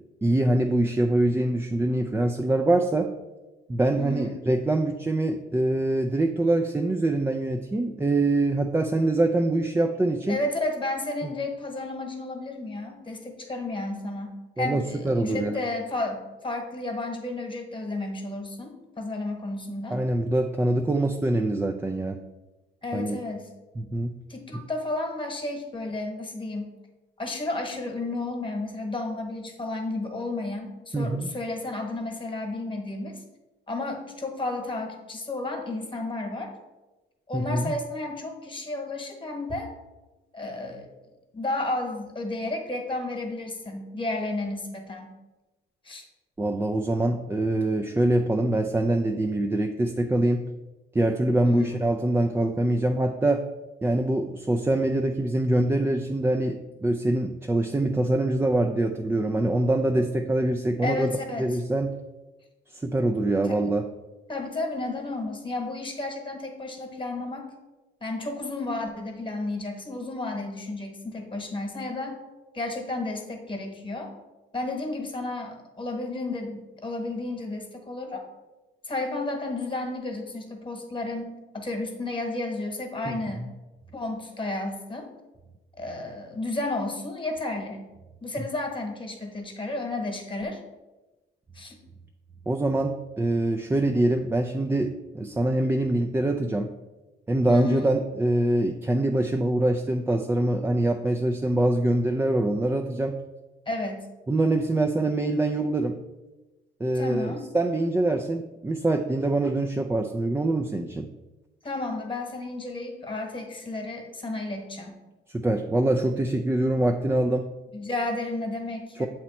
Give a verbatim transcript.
iyi, hani, bu işi yapabileceğini düşündüğün influencer'lar varsa ben, Hı hani, hı. reklam bütçemi, eee, direkt olarak senin üzerinden yöneteyim. Eee, hatta sen de zaten bu işi yaptığın için Evet, evet, ben senin direkt pazarlamacın olabilirim ya. Destek çıkarım yani sana. Hem, valla süper eee, olur ücret ya. de fa farklı yabancı birine ücret de ödememiş olursun pazarlama konusunda. Aynen, burada tanıdık olması da önemli zaten ya. Evet, Hani evet. hı hı. TikTok'ta falan da şey böyle nasıl diyeyim aşırı aşırı ünlü olmayan mesela Danla Bilic falan gibi olmayan Hı sor- hı. söylesen adını mesela bilmediğimiz ama çok fazla takipçisi olan insanlar var. Hı Onlar hı. sayesinde hem çok kişiye ulaşıp hem de e, daha az ödeyerek reklam verebilirsin diğerlerine nispeten. Vallahi o zaman eee, şöyle yapalım. Ben senden dediğim gibi direkt destek alayım. Diğer türlü Hı ben bu işin hı. altından kalkamayacağım. Hatta yani bu sosyal medyadaki bizim gönderiler için de hani böyle senin çalıştığın bir tasarımcı da var diye hatırlıyorum. Hani ondan da destek alabilirsek, ona da Evet, dahil evet. verirsen süper olur ya Ta- valla. tabii tabii neden olmasın? Ya bu iş gerçekten tek başına planlamak. Yani çok uzun vadede planlayacaksın. Uzun vadeli düşüneceksin tek başınaysan ya da gerçekten destek gerekiyor. Ben dediğim gibi sana olabildiğince, olabildiğince destek olurum. Sayfan zaten düzenli gözüksün. İşte postların atıyorum üstünde yazı yazıyorsa hep Hı hı. aynı fontta yazsın. Ee, düzen olsun yeterli. Bu seni zaten keşfete çıkarır, öne de çıkarır. O zaman eee, şöyle diyelim. Ben şimdi sana hem benim linkleri atacağım. Hem Hı daha hı. önceden eee, kendi başıma uğraştığım tasarımı hani yapmaya çalıştığım bazı gönderiler var. Onları atacağım. Evet. Bunların hepsini ben sana mailden yollarım. Ee, Tamam. sen bir incelersin. Müsaitliğinde bana dönüş yaparsın. Uygun olur mu senin için? Tamamdır. Ben seni inceleyip artı eksileri sana ileteceğim. Süper. Vallahi çok teşekkür ediyorum. Vaktini aldım. Rica ederim ne demek? Çok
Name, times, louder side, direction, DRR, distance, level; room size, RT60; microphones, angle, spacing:
voice 1, 0.2-3.1 3.7-10.4 11.2-11.3 14.6-15.6 19.9-22.2 22.9-23.2 23.8-24.1 30.9-31.3 37.3-37.7 46.4-50.4 50.9-53.5 53.8-61.1 61.4-62.0 62.7-63.9 83.1-83.5 92.5-96.7 97.3-103.1 104.3-105.9 106.8-111.1 115.3-117.5 119.0-119.1, right 1 dB, 10° right, 4 dB, 0.3 m, -24 dB
voice 2, 3.9-4.4 10.3-20.0 22.8-23.5 24.3-26.7 27.2-33.2 33.7-36.5 37.3-39.7 40.3-40.9 41.3-45.1 45.8-46.0 51.4-51.7 60.8-61.6 63.5-63.6 64.3-67.5 68.0-72.2 72.5-74.1 74.5-78.3 78.8-83.5 83.9-85.1 85.8-87.8 88.2-90.6 91.5-91.8 97.5-97.9 103.7-104.1 106.9-107.5 111.6-115.0 117.7-119.1, left 2 dB, 25° left, 3 dB, 1.2 m, -32 dB
7.4 x 3.1 x 4.2 m, 1.1 s
cardioid pair, 90°, 20 cm